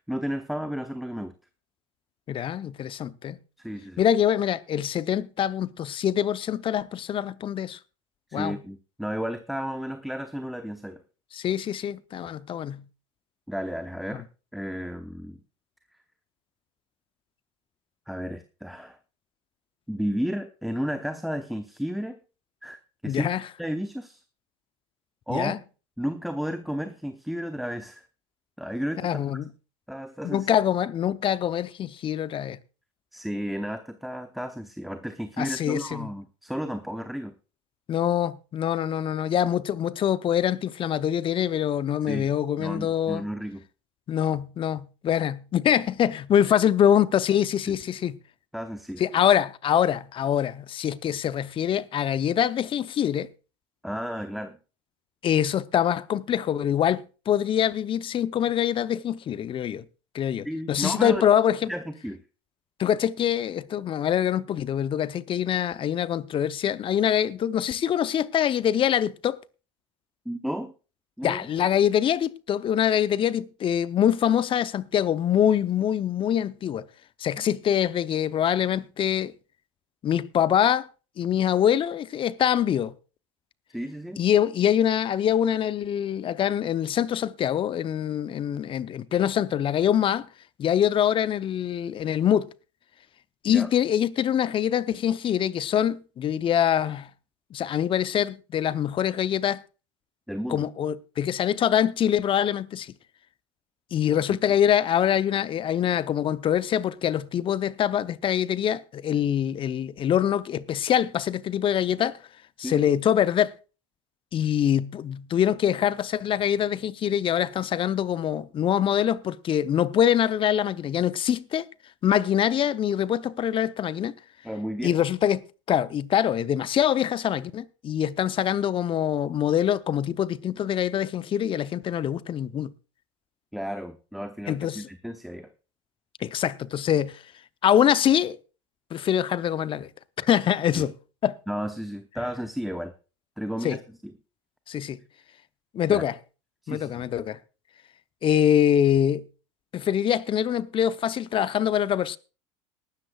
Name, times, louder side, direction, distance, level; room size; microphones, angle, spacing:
voice 1, 0.0-1.3 3.6-4.0 8.3-11.0 13.5-14.2 14.5-15.4 18.1-19.0 19.9-22.2 22.6-23.3 23.6-24.2 25.3-25.5 26.0-28.1 28.6-29.3 29.9-30.5 33.1-37.4 42.1-42.3 42.6-43.6 47.7-47.8 48.5-49.0 53.8-54.6 60.4-61.2 61.7-62.2 70.2-70.7 71.2-71.5 83.7-84.2 93.5-93.7 100.3-100.6 112.6-112.9 124.4-125.0 133.5-135.5 140.7-140.9 141.5-142.9 143.4-144.1 145.9-146.1 146.6-146.9, equal, ahead, 0.9 m, -33 dB
voice 2, 2.3-3.4 4.0-7.8 8.3-8.6 11.3-12.8 23.1-23.4 25.3-25.6 29.0-29.5 30.2-32.6 35.4-36.1 37.9-43.2 44.1-48.2 49.0-53.3 55.2-59.8 60.1-61.7 62.8-69.4 71.2-76.8 77.2-79.3 80.0-80.9 81.2-82.9 84.2-90.3 90.6-92.5 93.4-97.1 97.5-99.6 100.5-102.9 103.9-112.2 112.6-113.5 114.3-121.7 122.0-124.1 124.8-125.4 125.7-132.7 134.5-134.8 136.2-137.2 137.6-138.4 138.9-139.9 140.2-140.9 141.2-141.4 143.6-143.8 144.7-145.0 145.7-146.1 146.7-147.4 148.2-149.2 149.7-152.2, left 10 dB, 35° left, 0.7 m, -24 dB
19.0 x 12.5 x 2.4 m
hypercardioid pair, 80°, 16 cm